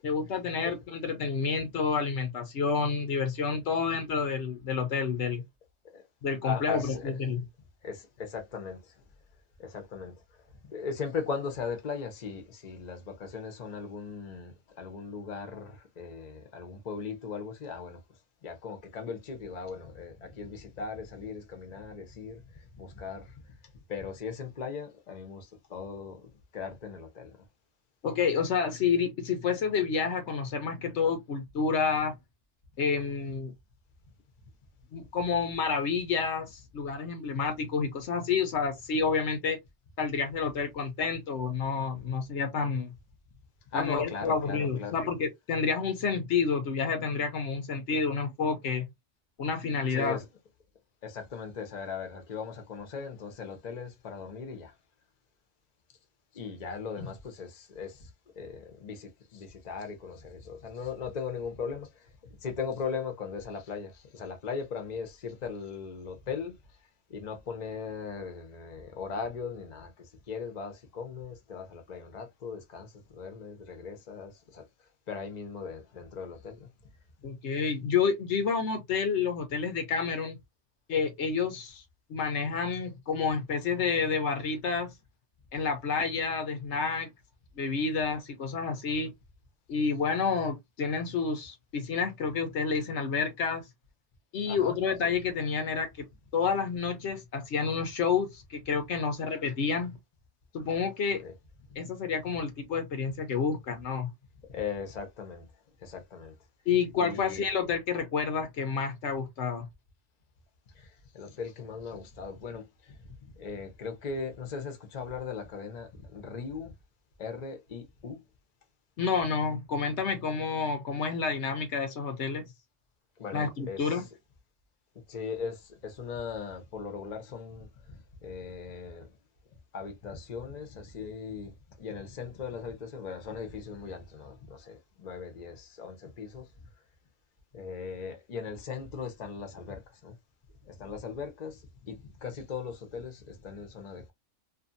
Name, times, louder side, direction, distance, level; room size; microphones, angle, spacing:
voice 1, 0.0-5.4 6.2-7.4 28.0-32.2 32.8-33.5 34.9-39.6 40.0-42.9 43.7-48.9 49.4-50.2 57.0-57.1 77.2-80.4 80.9-81.8 82.1-84.9 85.5-87.1 87.6-89.1 89.7-93.6 94.3-96.1 96.3-100.0 100.5-101.2 101.8-104.1 106.7-109.7 119.0-122.5 123.3-124.1, left 5 dB, 80° left, 1.0 m, -29 dB
voice 2, 6.4-7.1 7.8-8.9 9.6-10.1 10.6-18.0 18.4-22.4 22.8-23.3 23.9-27.4 43.7-45.0 49.8-50.2 51.0-54.7 56.3-58.1 58.4-61.9 62.2-66.5 67.1-74.6 75.1-76.7 94.5-94.7 95.0-95.1 101.2-101.3 104.5-105.4 105.8-106.3 107.0-107.5 110.8-110.9 111.1-112.9 113.2-116.7 117.2-118.2 123.2-124.0 125.1-127.7 128.2-129.1 129.7-131.5 131.8-136.5 137.5-140.2 140.7-144.1, left 5 dB, 40° left, 0.7 m, -38 dB
2.6 x 2.5 x 2.5 m
omnidirectional pair, 1.2 m